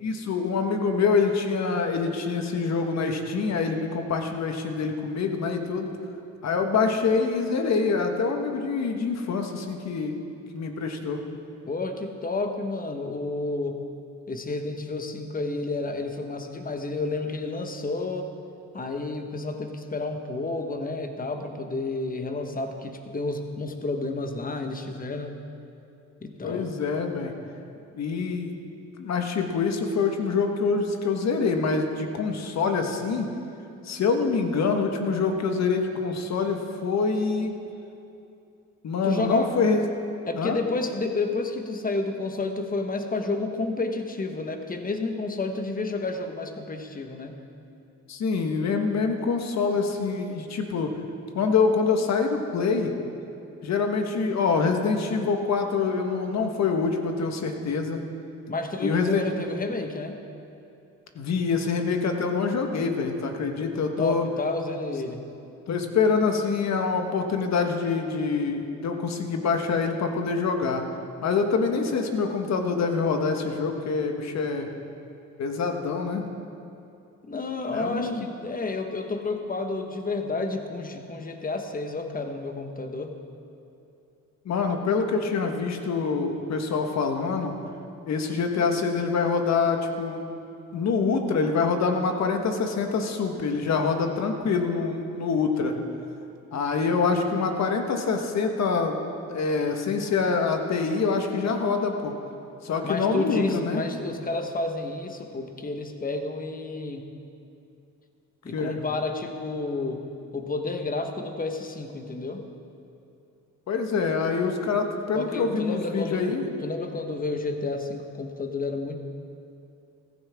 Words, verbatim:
Isso, um amigo meu, ele tinha, ele tinha esse jogo na Steam, aí ele me compartilhou a Steam dele comigo, né, e tudo. Aí eu baixei e zerei, até um amigo de, de infância, assim, que, que me emprestou. Pô, que top, mano. O... Esse Resident Evil cinco aí, ele, era, ele foi massa demais. Ele, eu lembro que ele lançou, aí o pessoal teve que esperar um pouco, né, e tal, pra poder relançar, porque, tipo, deu uns, uns problemas lá, eles tiveram e tal. Pois é, velho. E... Mas, tipo, isso foi o último jogo que eu, que eu zerei, mas de console, assim, se eu não me engano, o último jogo que eu zerei de console foi... Mano, joga... não foi... É porque ah? depois, depois que tu saiu do console, tu foi mais pra jogo competitivo, né? Porque mesmo em console, tu devia jogar jogo mais competitivo, né? Sim, mesmo, mesmo console, assim, tipo, quando eu, quando eu saí do Play, geralmente, ó, Resident Evil quatro eu não, não foi o último, eu tenho certeza. Mas tu viu que Resident... teve o remake, né? Vi, esse remake até eu não joguei, velho, tu acredita? Eu tô... Tá, tô esperando, assim, a oportunidade de, de, de eu conseguir baixar ele pra poder jogar. Mas eu também nem sei se meu computador deve rodar esse jogo, porque, bicho, é pesadão, né? Não, é, eu acho que... É, eu, eu tô preocupado de verdade com, com G T A seis, ó, cara, no meu computador. Mano, pelo que eu tinha visto o pessoal falando... Esse G T A seis ele vai rodar, tipo, no Ultra, ele vai rodar numa quarenta sessenta Super, ele já roda tranquilo no, no Ultra. Aí eu acho que uma quarenta sessenta, é, sem ser a T I, eu acho que já roda, pô. Só que mas não o Ultra, né? Mas os caras fazem isso, pô, porque eles pegam e... E compara, tipo, o poder gráfico do P S cinco, entendeu? Pois é, aí os caras, pelo que eu vi nos vídeos aí... Tu lembra quando veio o G T A cinco, o computador era muito...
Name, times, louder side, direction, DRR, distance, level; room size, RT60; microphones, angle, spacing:
voice 1, 0.0-6.0 6.4-10.2 10.5-11.2 26.4-27.3 27.9-28.5 29.0-33.3 33.8-37.5 38.8-39.9 40.3-40.6 48.1-50.9 51.3-52.9 53.6-58.0 58.8-59.2 61.1-64.3 65.7-70.8 71.2-74.7 75.4-76.3 77.7-78.3 84.4-87.5 88.0-90.2 90.7-95.7 96.5-99.0 99.3-102.1 102.6-103.8 108.5-108.8 113.7-116.5, left 4 dB, 60° left, 4 dB, 1.5 m, -25 dB
voice 2, 11.7-13.8 14.3-18.3 18.7-25.4 26.2-26.7 39.0-39.5 40.2-47.4 58.5-60.2 64.0-65.3 77.2-83.2 102.8-107.1 108.4-110.0 110.3-112.4 115.1-119.0, left 3 dB, 30° left, 5 dB, 1.3 m, -30 dB
15.5 x 14.5 x 3.7 m, 2.7 s
cardioid pair, 90°, 30 cm